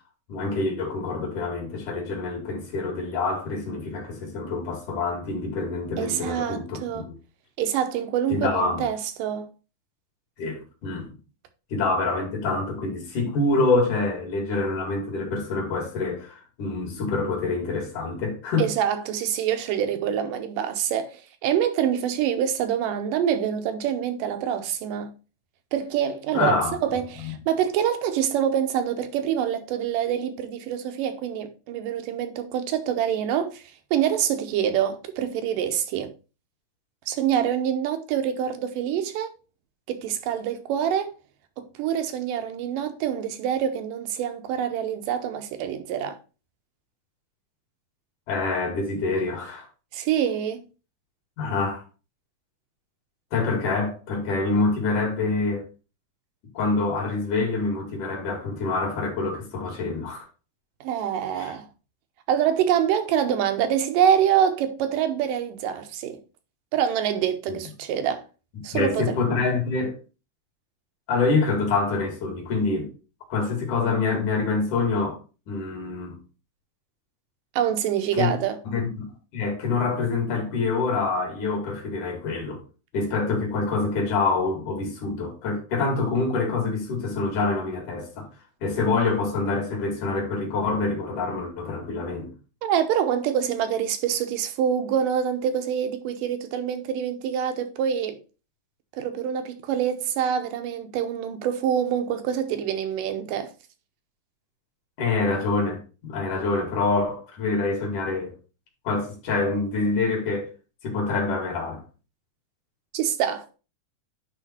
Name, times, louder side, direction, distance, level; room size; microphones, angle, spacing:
voice 1, 0.3-7.1 8.3-8.9 10.4-11.2 11.7-18.7 26.3-26.7 27.2-27.3 48.3-49.7 51.4-51.8 53.3-55.7 56.5-60.3 61.4-61.6 67.5-67.6 68.7-70.0 71.1-72.9 73.3-75.2 75.5-76.2 78.1-78.4 78.6-79.1 79.3-82.6 82.9-88.3 88.6-92.3 105.0-108.3 108.8-110.5 110.8-111.8, left 3 dB, 65° left, 3.4 m, -26 dB
voice 2, 6.0-7.1 7.6-9.5 18.6-25.1 25.7-33.6 33.9-36.1 37.1-39.3 39.9-41.1 41.6-46.2 49.9-50.7 60.8-61.7 62.3-66.2 66.7-68.2 68.6-69.2 77.5-78.6 92.6-98.2 98.9-103.5 112.9-113.6, right 9 dB, 80° right, 2.4 m, -26 dB
10.0 x 3.4 x 4.3 m
omnidirectional pair, 3.9 m